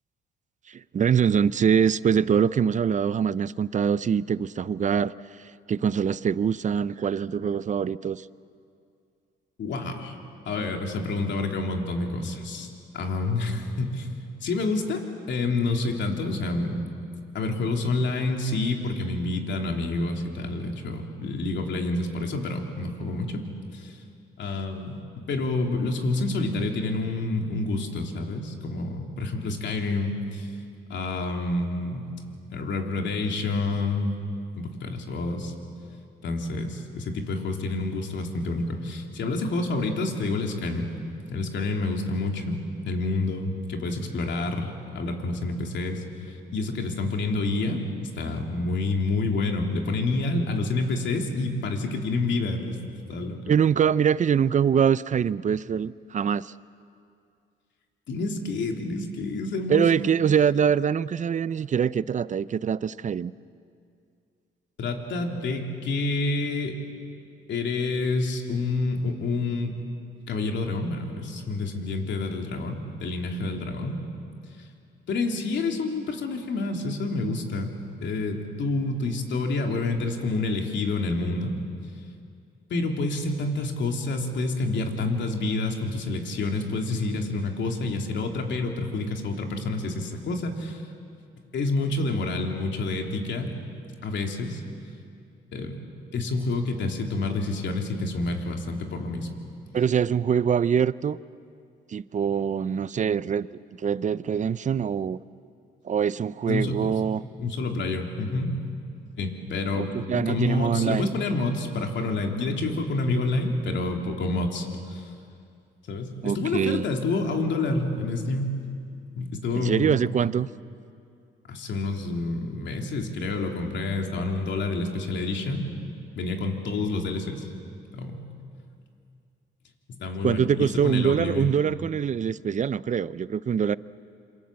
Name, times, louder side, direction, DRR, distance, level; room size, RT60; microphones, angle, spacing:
voice 1, 0.7-8.3 53.5-56.5 59.7-63.3 99.7-101.2 101.9-103.5 103.8-105.2 105.8-107.2 109.7-111.1 116.2-116.8 119.5-120.5 130.2-133.8, right 7 dB, 40° right, 18 dB, 0.6 m, -24 dB
voice 2, 9.6-10.2 10.4-14.1 14.4-15.0 15.3-16.8 17.3-23.5 23.7-24.0 24.4-30.5 30.9-32.1 32.5-34.1 34.6-35.5 36.2-40.9 41.3-42.6 42.8-52.8 53.1-53.4 58.1-59.9 64.8-66.8 67.5-69.8 70.3-74.0 75.1-77.7 78.0-81.6 82.7-90.8 91.5-93.5 94.0-94.6 95.5-95.7 96.1-99.3 106.5-107.0 107.4-108.6 109.2-115.0 115.9-118.5 119.1-120.0 121.5-125.7 126.2-127.5 127.9-128.3 129.9-131.5, left 3 dB, 65° left, 2 dB, 3.2 m, -28 dB
27.0 x 24.5 x 7.7 m, 2.4 s
cardioid pair, 90°, 20 cm